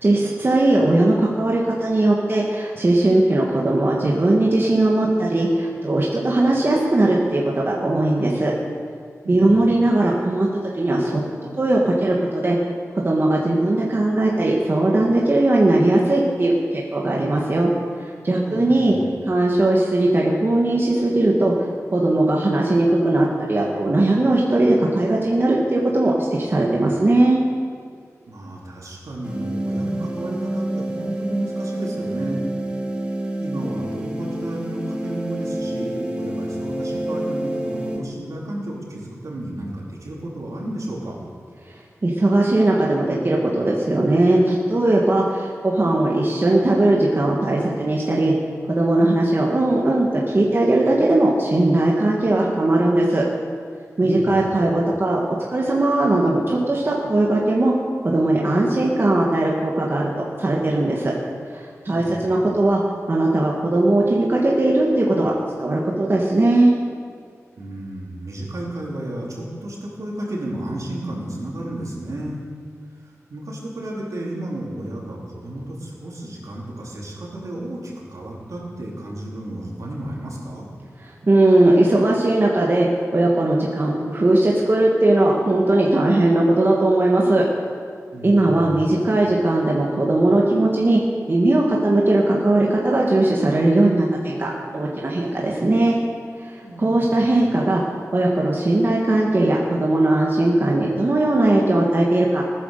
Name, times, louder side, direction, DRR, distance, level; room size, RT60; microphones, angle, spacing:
voice 1, 0.0-8.5 9.3-10.5 10.7-11.2 11.5-12.6 12.9-17.7 18.0-18.9 19.3-27.4 42.0-48.3 48.7-53.2 54.0-57.7 58.0-60.1 60.4-61.1 61.5-62.8 63.1-65.3 65.6-66.7 81.0-87.4 88.2-91.0 91.3-96.0 96.4-97.8 98.1-102.4, right 2 dB, 40° right, -3 dB, 1.9 m, -19 dB
voice 2, 18.4-19.1 28.3-32.5 33.4-41.2 54.0-54.5 61.9-62.3 67.5-72.5 73.0-80.7 88.1-88.8 96.6-97.3, right 1 dB, 75° right, -4 dB, 4.0 m, -32 dB
sound 1, 29.2-38.0, right 1 dB, 20° right, 2.6 m, -27 dB
19.5 x 10.0 x 6.8 m, 2.1 s
wide cardioid pair, 105°, 6 cm